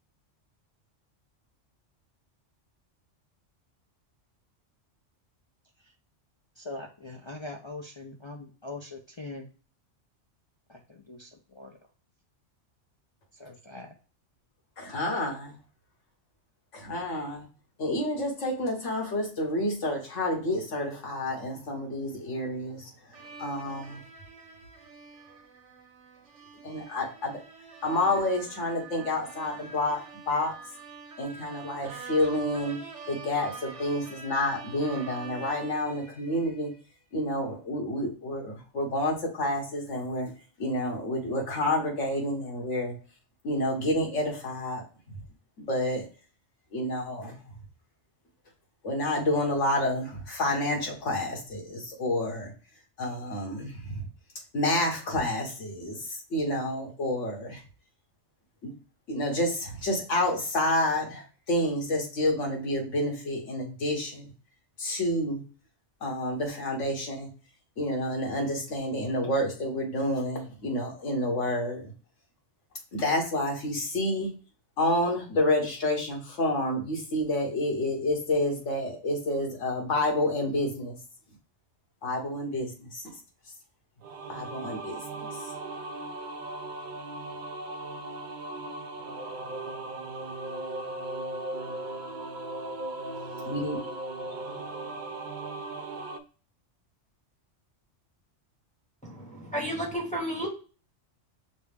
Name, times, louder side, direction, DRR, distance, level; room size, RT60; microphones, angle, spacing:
voice 1, 6.6-9.5 10.9-11.3 11.6-11.7 13.4-13.9, left 2 dB, 50° left, 0 dB, 0.3 m, -41 dB
voice 2, 14.8-15.6 16.7-17.4 17.8-24.0 26.6-27.4 27.8-30.0 30.3-30.5 31.2-32.8 33.1-36.7 37.1-40.3 40.6-43.0 43.4-44.8 45.6-46.1 46.7-47.4 48.8-52.5 53.0-54.0 54.5-57.6 58.6-58.7 59.1-64.2 64.8-65.4 66.0-67.3 67.8-71.9 72.9-74.3 74.8-81.0 82.0-83.0 84.3-85.0 93.5-93.9, left 1 dB, 80° left, 1 dB, 1.6 m, -29 dB
sound 1, 23.1-36.8, right 5 dB, 75° right, 1.2 m, -46 dB
sound 2, 84.0-96.2, right 2 dB, 55° right, 0.6 m, -37 dB
voice 3, 99.0-100.5, equal, 5° left, -2 dB, 0.9 m, -32 dB
6.1 x 2.1 x 3.4 m, 0.36 s
omnidirectional pair, 1.2 m